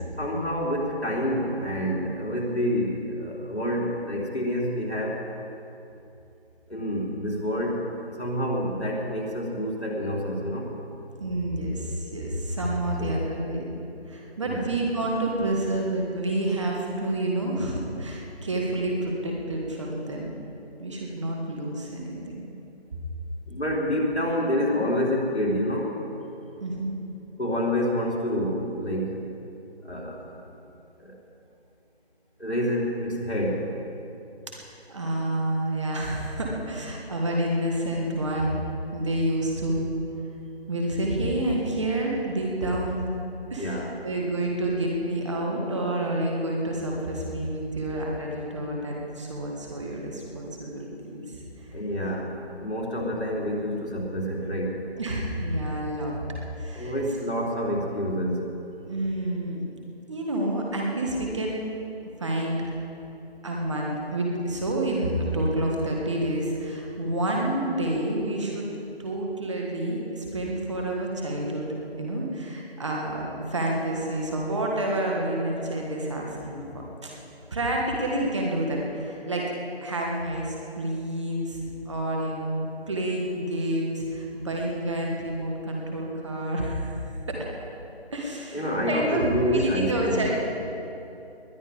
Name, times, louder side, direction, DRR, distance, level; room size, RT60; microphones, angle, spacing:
voice 1, 0.2-5.2 6.7-10.7 13.0-13.2 14.5-14.7 23.5-26.0 27.4-29.2 29.8-30.3 31.0-31.1 32.4-33.7 43.6-43.9 51.7-54.8 56.7-58.5 88.5-90.3, equal, 90° left, -3 dB, 3.9 m, -28 dB
voice 2, 11.2-13.7 14.1-20.3 20.8-22.5 26.6-26.9 34.6-38.5 38.9-39.9 40.7-43.0 43.5-51.4 55.0-56.2 56.6-56.9 58.9-59.7 60.1-61.6 62.2-62.7 63.4-68.7 69.0-71.7 72.0-76.6 77.0-77.1 77.5-79.5 79.8-87.4 88.1-90.3, right 1 dB, 30° right, -1 dB, 1.8 m, -29 dB
20.0 x 10.5 x 5.2 m, 2.8 s
figure-of-eight pair, 165°, 32 cm